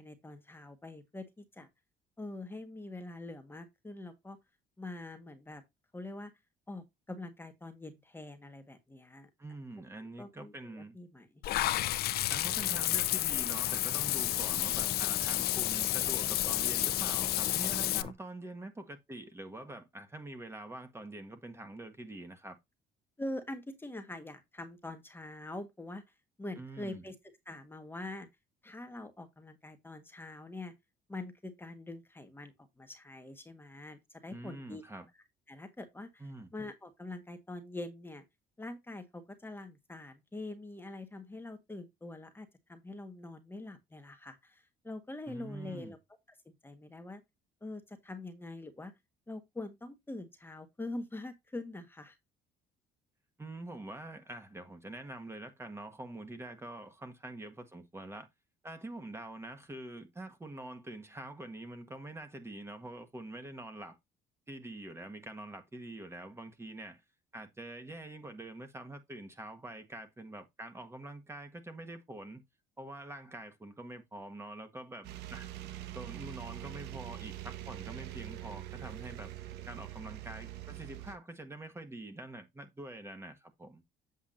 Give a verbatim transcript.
ในตอนเช้าไปเพื่อที่จะเออให้มีเวลาเหลือมากขึ้นแล้วก็มาเหมือนแบบเขาเรียกว่าออกกำลังกายตอนเย็นแทนอะไรแบบเนี้ยอืมก็อันนี้ก็ก็เป็น ไม่รู้ว่าดีไหมอาก็เป็นทางเลือกที่ดีเนาะแต่ก็ต้องดูก่อนว่าแบบอ่าทางคุณสะดวกกับตอนเย็นหรือเปล่าครับมีอะไรทำตอนเย็นไหมปกติหรือว่าแบบอ่าถ้ามีเวลาว่างตอนเย็นก็เป็นทางเลือกที่ดีนะครับคืออันที่จริงอะค่ะอยากทำตอนเช้าเพราะว่าเหมือนอืเคยมไปศึกษามาว่าถ้าเราออกกำลังกายตอนเช้าเนี่ยมันคือการดึงไขมันออกมาใช้ใช่ไหมจะได้อืผลมดีครับกว่าแต่ถ้าเกิดว่าอืมมาออกกำลังกายตอนเย็นเนี่ยร่างกายเขาก็จะหลั่งสารเคมีอะไรทำให้เราตื่นตัวแล้วอาจจะทำให้เรานอนไม่หลับเนี่ยแหละค่ะเราก็เลยอืโลเลมเราก็ตัดสินใจไม่ได้ว่าเออจะทำยังไงหรือว่าเราควรต้องตื่นเช้าเพิ่มมากขึ้นน่ะค่ะ อืมผมว่าอ่าเดี๋ยวผมจะแนะนำเลยแล้วกันเนาะข้อมูลที่ได้ก็ค่อนข้างเยอะพอสมควรแล้วอ่าที่ผมเดานะคือถ้าคุณนอนตื่นเช้ากว่านี้มันก็ไม่น่าจะดีเนาะเพราะว่าคุณไม่ได้นอนหลับที่ดีอยู่แล้วมีการนอนหลับที่ดีอยู่แล้วบางทีเนี่ยอาจจะแย่ยิ่งกว่าเดิมด้วยซ้ำถ้าตื่นเช้าไปกลายเป็นแบบการออกกำลังกายก็จะไม่ได้ผลเพราะว่าร่างกายคุณก็ไม่พร้อมเนาะแล้วก็แบบอะตรงนอนก็ไม่พออีกพักผ่อนก็ไม่เพียงพอก็ทำให้แบบการออกกำลังกายประสิทธิภาพก็จะได้ไม่ค่อยดีนั่นน่ะนั่นด้วยนั่นน่ะครับผม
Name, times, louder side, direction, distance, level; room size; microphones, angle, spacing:
voice 1, 0.0-1.7 2.2-4.4 4.8-5.6 5.9-6.3 6.7-9.3 10.0-11.3 23.2-26.0 26.4-27.1 27.4-28.3 28.6-30.7 31.1-34.8 35.5-38.2 38.6-46.0 46.3-47.2 47.6-48.9 49.3-52.2, left 2 dB, 15° left, 1.5 m, -44 dB
voice 2, 9.4-11.0 12.3-22.6 26.6-27.0 34.3-35.1 36.2-36.5 45.3-45.9 53.4-58.3 58.6-64.0 64.5-67.0 67.3-72.4 72.8-75.5 75.9-79.3 79.6-83.8, right 1 dB, 15° right, 1.6 m, -45 dB
Water / Bathtub (filling or washing), 11.4-18.0, left 15 dB, 65° left, 0.6 m, -31 dB
sound 1, 11.7-18.1, left 6 dB, 35° left, 1.0 m, -45 dB
sound 2, 75.0-81.2, right 14 dB, 90° right, 1.3 m, -44 dB
8.2 x 7.1 x 2.6 m
cardioid pair, 110°, 17 cm